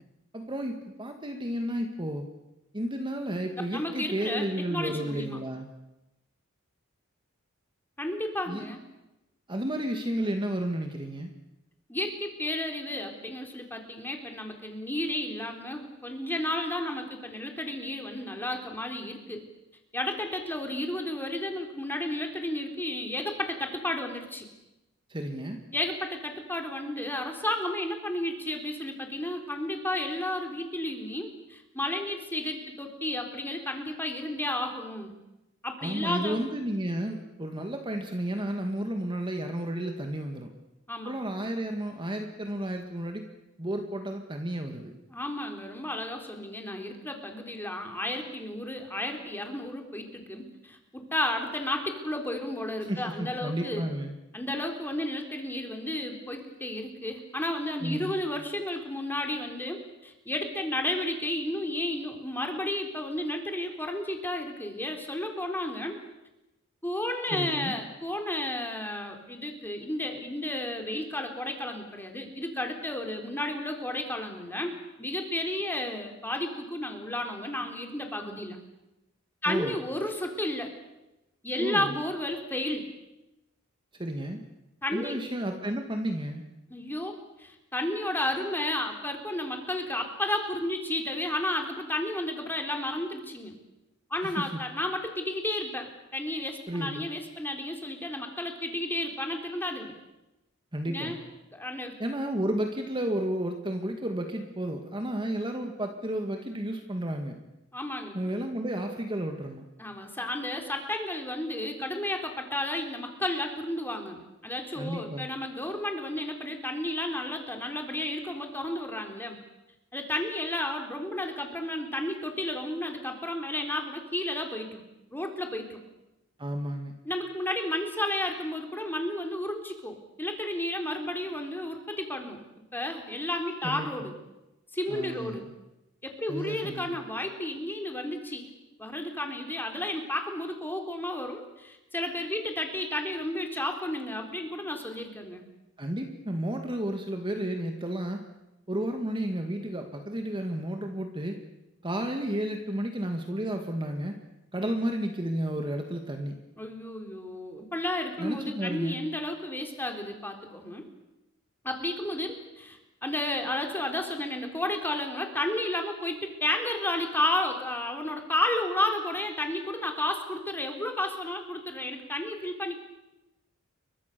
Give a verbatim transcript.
அப்புறம் இப்ப பார்த்துக்கிட்டீங்கன்னா, இப்போ இதனால இப்ப நம் நமக்கு இயற்கை இருக்கிற பேரழிவுகள் டெக்னாலஜி வருது மூலியமா. இல்லைங்களா? கண்டிப்பாங்க. இ அது மாரி விஷயங்கள் என்ன வரும்னு நெனைக்கிறீங்க? இயற்கை பேரழிவு அப்படிங்கிற சொல்லி பார்த்தீங்கன்னா, இப்ப நமக்கு நீரே இல்லாம கொஞ்ச நாள் தான் நமக்கு இப்ப நிலத்தடி நீர் வந்து நல்லா இருக்க மாரி இருக்கு. எடத்திட்டத்தில ஒரு இருபது வருடங்களுக்கு முன்னாடி நிலத்தடி நீருக்கு ஏகப்பட்ட தட்டுப்பாடு வந்துடுச்சு. சரிங்க. ஏகப்பட்ட தட்டுப்பாடு வந்து அரசாங்கமே என்ன பண்ணிடுச்சு அப்படின்னு சொல்லி பார்த்தீங்கன்னா, கண்டிப்பா எல்லார் வீட்டிலயுமே மழைநீர் சேகரிப்பு தொட்டி அப்படிங்கிறது கண்டிப்பா இருந்தே ஆகணும். அப்படி ஆமா. இல்லாத இது வந்து நீங்க ஒரு நல்ல பாயிண்ட் சொன்னீங்க. ஏன்னா, நம்ம ஊர்ல முன்னாடிலாம் இருநூறு அடியில தண்ணி வந்துரும். ஆமா. இப்போலாம் ஒரு ஆயிரம், இருநூறு ஆயிரத்தி இருநூறு, ஆயிரத்தி முந்நூறு அடி போர் போட்டா தான் தண்ணியே வருது. ஆமாங்க. ரொம்ப அழகா சொன்னீங்க. நான் இருக்கிற பகுதியில ஆயிரத்தி நூறு, ஆயிரத்தி இருநூறு போயிட்டுருக்கு. உட்டா அடுத்த நாட்டுக்குள்ள போயிரும் போல இருக்கு. அந்த அளவுக்கு கண்டிப்பாங்க. அந்த அளவுக்கு வந்து நிலத்தடி நீர் வந்து போய்க்கிட்டே இருக்கு. ஆனா வந்து அந்த ம். இருபது வருஷங்களுக்கு முன்னாடி வந்து எடுத்த நடவடிக்கை இன்னும் ஏன் இன்னும் மறுபடியும் இப்ப வந்து நிலத்தடி நீர் குறைஞ்சிட்டு தான் இருக்கு. ஏன் சொல்லப்போனாங்க, போன சரிங்க. போன இதுக்கு இந்த இந்த வெயில் காலம் கோடைக்காலம் கிடையாது. இதுக்கு அடுத்த ஒரு முன்னாடி உள்ள கோடைக்காலங்கள்ல மிகப்பெரிய பாதிப்புக்கும் நாங்க உள்ளானவங்க, நாங்க இருந்த பகுதியில. ஓ! தண்ணி ஒரு சொட்டு இல்ல. ஓ! எல்லா போர்வெல் ஃபெயில். சரிங்க. என்ன தண்ணி விஷயம்? அப்ப என்ன பண்ணீங்க? ஐயோ! தண்ணியோட அருமை அப்ப இருக்க அந்த மக்களுக்கு அப்பதான் புரிஞ்சுச்சு தவிர ஆனா அதுக்கப்புறம் தண்ணி வந்ததுக்கப்புறம் எல்லாம் மறந்துருச்சுங்க. ஆனா நான் த நான் மட்டும் திட்டிக்கிட்டே இருப்பேன். "தண்ணிய வேஸ்ட் புரியுது. பண்ணாதீங்க, வேஸ்ட் பண்ணாதீங்கன்னு" சொல்லிட்டு அந்த மக்கள திட்டிக்கிட்டே இருப்பேன். ஆனா திருந்தாதுங்க. என்ன? கண்டிப்பா. அந்த ஏன்னா, ஒரு பக்கெட்ல ஒரு ஒருத்தவங்க குடிக்க ஒரு பக்கெட் போதும். ஆனா, எல்லாரும் ஒரு பத்து, இருபது பக்கெட் யூஸ் பண்றாங்க. ஆமாங்க. இவங்களெல்லாம் கொண்டு போய் ஆஃப்ரிக்கால விட்டுறணும். ஆமா. ச அந்த சட்டங்கள் வந்து கடுமையாக்கப்பட்டா தான் இந்த மக்கள்லாம் திருந்துவாங்க. அதாச்சும் கண்டிப்பா. இப்ப நம்ம கவர்மெண்ட் வந்து என்ன பண்ணுது, தண்ணிலாம் நல்லா த நல்லபடியா இருக்கும்போது தொறந்து விடுறாங்கல்ல. அந்த தண்ணி எல்லாம் ரொம்புனதுக்கு அப்புறமா அந்த தண்ணி தொட்டியில ரொம்புனதுக்கு அப்புறம் மேல என்ன ஆகும்னா, கீழ தான் போயிட்டுரும். ரோட்ல போயிட்டுரும். ஆமாங்க. நமக்கு முன்னாடி மண் சாலையா இருக்கும்போது கூட மண் வந்து உறிஞ்சிக்கும். நிலத்தடி நீர மறுபடியும் வந்து உற்பத்தி பண்ணும். இப்ப எல்லாமே தார் கண்டிப்பா. Road, cement road. ஆ. எப்படி சரியா சொன்னீங்க. உரியதுக்கான வாய்ப்பு எங்கேருந்து வந்துச்சு? வர்றதுக்கான இது அதெல்லாம் எனக்கு பார்க்கும்போது கோவ கோவமா வரும். சில பேர் வீட்ட தட்டி, "தண்ணி ரொம்பிடுச்சு ஆஃப் பண்ணுங்க" அப்படின்னு கூட நான் சொல்லியிருக்கேங்க. கண்டிப்பா மோட்டரு ஒரு சில பேரு நேத்தெல்லாம் ஒரு வாரம் முன்னாடி எங்க வீட்டுக்கு பக்கத்து வீட்டுக்காரங்க மோட்டர் போட்டு காலையில ஏழு, எட்டு மணிக்கு நாங்க சொல்லி தான் ஆஃப் பண்ணாங்க. கடல் மாரி நிக்குதுங்க ஒரு இடத்துல தண்ணி. ஐய்யய்யோ! இப்படிலாம் இருக்கும்போது நெனச்சு தண்ணி பாருங்க. எந்த அளவுக்கு வேஸ்ட் ஆகுது பார்த்துக்கோங்க. அப்படி இருக்கும்போது அந்த அதாச்சும் அதான் சொன்னேனே, இந்த கோடை காலங்கள்ல தண்ணி இல்லாம போயிட்டு டேங்கர் லாரி கா அ அவனோட கால்ல உழாத குறைய தண்ணி கூட நான் காசு குடுத்துடுறேன். எவ்வளோ காசு வேணாலும் குடுத்துடுறேன். எனக்கு தண்ணி ஃபில் பண்ணி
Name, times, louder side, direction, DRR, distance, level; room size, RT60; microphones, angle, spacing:
voice 1, 0.3-2.3 2.7-5.7 8.5-8.7 9.5-11.3 25.1-25.6 35.8-40.5 41.1-43.3 43.6-44.9 52.9-54.1 57.8-58.2 67.3-67.8 79.5-79.8 81.6-81.9 83.9-84.4 84.9-86.5 94.2-94.6 96.7-97.1 100.7-101.2 102.0-107.4 108.1-109.6 114.8-115.2 126.4-126.9 133.6-133.9 134.9-135.5 136.3-136.9 145.8-148.2 148.7-151.4 151.8-154.1 154.5-156.3 158.2-159.0, right 1 dB, 25° right, 5 dB, 2.1 m, -32 dB
voice 2, 3.7-5.4 8.0-8.8 11.9-19.5 19.9-24.5 25.7-35.2 35.6-36.4 40.9-41.1 45.1-53.8 54.3-66.0 66.8-78.6 79.4-80.7 81.4-82.9 84.8-85.2 86.7-93.6 94.1-99.9 100.9-101.2 101.5-102.0 107.7-108.1 109.8-119.4 119.9-124.8 125.1-125.8 127.0-132.4 132.7-134.1 134.7-135.5 136.0-138.5 138.8-145.4 156.6-160.8 161.6-172.8, left 1 dB, 10° left, 3 dB, 4.0 m, -32 dB
29.5 x 24.0 x 6.9 m, 0.96 s
head